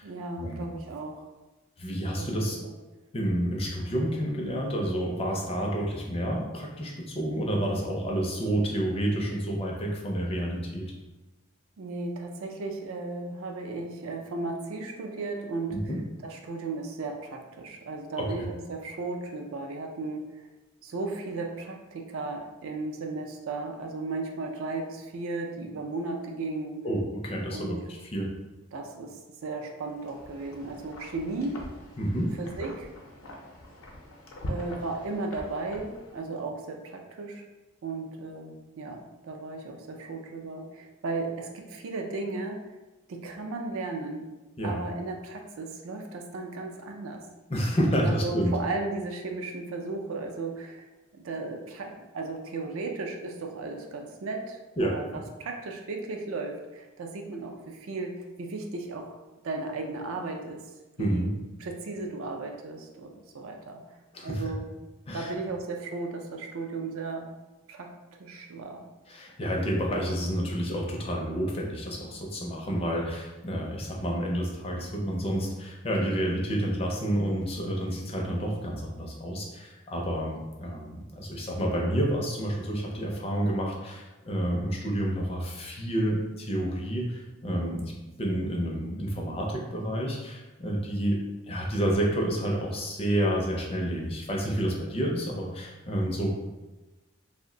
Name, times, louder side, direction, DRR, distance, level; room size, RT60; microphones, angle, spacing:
voice 1, 0.0-1.3 2.2-2.7 11.8-15.9 16.2-20.5 20.8-26.8 27.5-27.8 28.7-31.6 32.4-32.9 34.5-37.4 37.8-42.8 43.1-44.3 44.6-47.3 48.1-50.9 51.1-59.2 59.4-60.7 61.0-61.3 61.6-63.8 64.2-64.6 65.1-67.3 67.7-67.9 68.2-68.9, right 3 dB, 75° right, 3 dB, 0.4 m, -35 dB
voice 2, 1.8-2.6 3.1-10.9 15.9-16.0 18.2-18.3 26.8-28.3 32.0-32.4 44.6-44.8 47.5-48.6 54.8-55.2 61.0-61.3 64.1-64.4 65.1-65.3 69.1-87.9 88.2-91.2 91.5-96.3, equal, 25° left, 0 dB, 0.4 m, -29 dB
Wind, 29.9-36.4, left 1 dB, 80° left, 0.6 m, -43 dB
2.5 x 2.1 x 3.7 m, 1.1 s
head